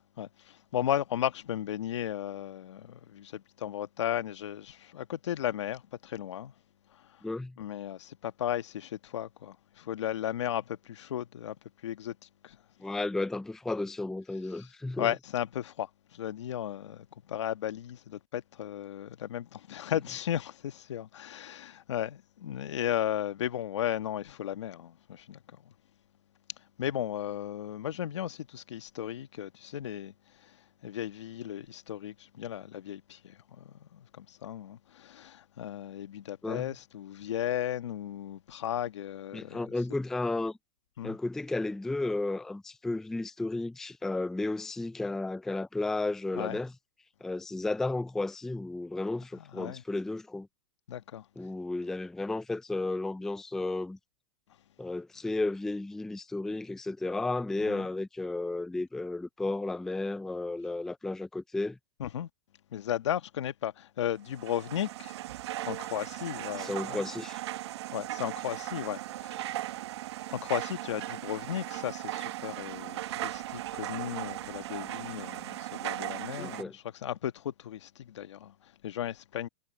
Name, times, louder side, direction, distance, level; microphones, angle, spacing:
voice 1, 0.2-6.5 6.9-7.2 7.6-11.6 11.8-12.6 14.6-14.7 15.0-25.7 26.8-30.1 30.4-30.6 30.8-39.6 41.0-41.2 46.4-46.6 49.4-49.8 50.9-51.3 57.7-57.8 62.0-62.3 62.7-65.2 65.6-67.0 67.9-69.6 70.3-79.5, left 11 dB, 85° left, 1.4 m, -35 dB
voice 2, 7.2-7.6 12.8-15.1 36.4-36.7 39.3-40.6 41.0-46.7 47.2-50.5 51.4-54.0 54.8-61.8 66.6-67.4 76.4-76.7, left 2 dB, 5° left, 0.4 m, -33 dB
sound 1, 64.2-76.6, right 15 dB, 70° right, 1.3 m, -38 dB
hypercardioid pair, 140°, 15 cm